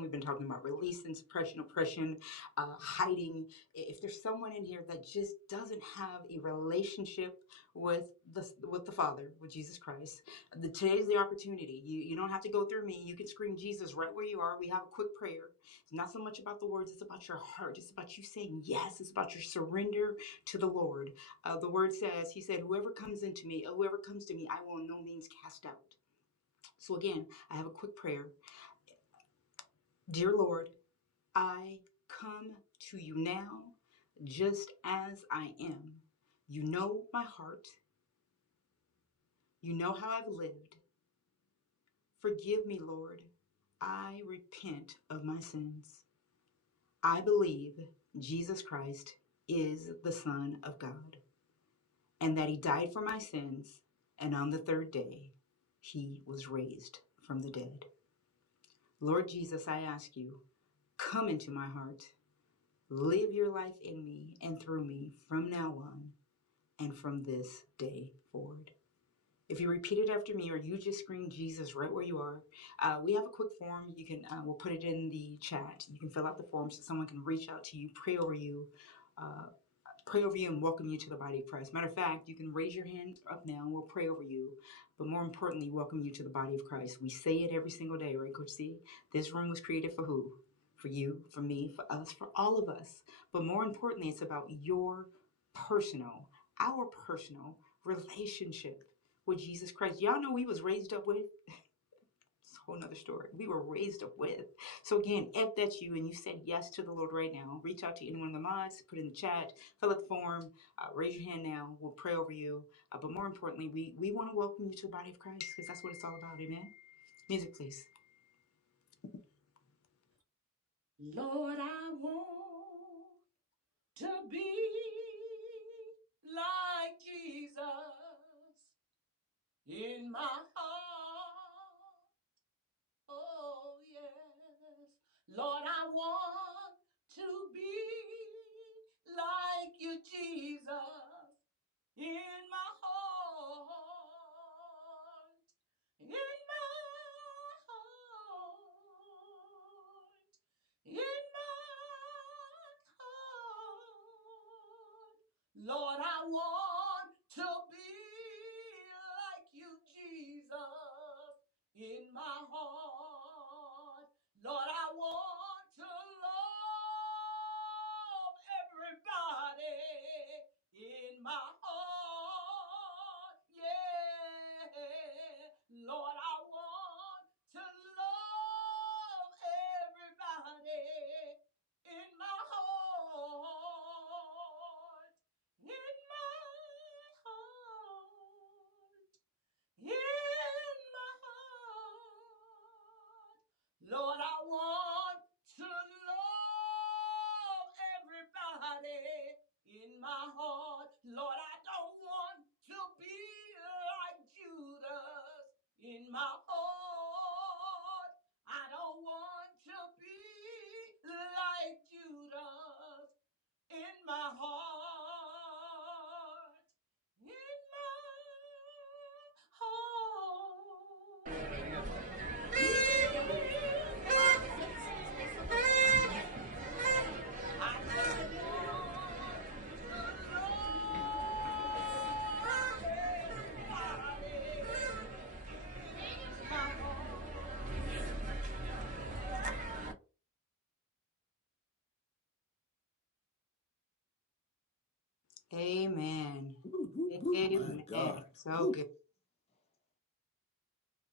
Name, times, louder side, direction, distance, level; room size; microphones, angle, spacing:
voice 1, 0.0-25.8 26.8-28.7 30.1-30.7 31.3-31.8 32.1-33.7 34.2-36.0 36.5-37.7 39.6-40.6 42.2-43.3 43.8-45.8 47.0-47.9 48.1-49.1 49.5-51.1 52.2-53.6 54.2-55.3 55.8-56.9 57.2-57.8 59.0-60.4 61.0-62.1 62.9-66.1 66.8-68.6 69.5-79.5 79.9-90.3 90.8-95.1 95.5-97.5 97.8-98.7 99.3-101.6 102.5-110.5 110.8-112.6 112.9-117.9 245.5-246.5 247.1-248.2 248.5-248.8, left 4 dB, 85° left, 0.5 m, -38 dB
voice 2, 121.0-123.1 124.0-125.9 126.2-128.5 129.7-132.0 133.1-134.9 135.3-136.7 137.1-138.8 139.1-141.3 142.0-145.3 146.0-150.2 150.8-155.1 155.5-161.3 161.7-164.1 164.4-170.4 170.7-177.2 177.5-181.3 181.8-185.1 185.6-189.0 189.8-193.4 193.8-195.2 195.5-199.3 199.7-205.4 205.8-208.1 208.5-213.1 213.7-216.6 217.2-221.8 222.6-226.8 227.6-229.4 229.8-234.9 235.5-238.4, right 1 dB, 75° right, 0.8 m, -42 dB
sound 1, 221.3-239.9, right 3 dB, 35° right, 0.4 m, -37 dB
voice 3, 246.7-248.2 248.6-248.7, left 1 dB, 30° left, 0.4 m, -36 dB
2.7 x 2.0 x 2.4 m
head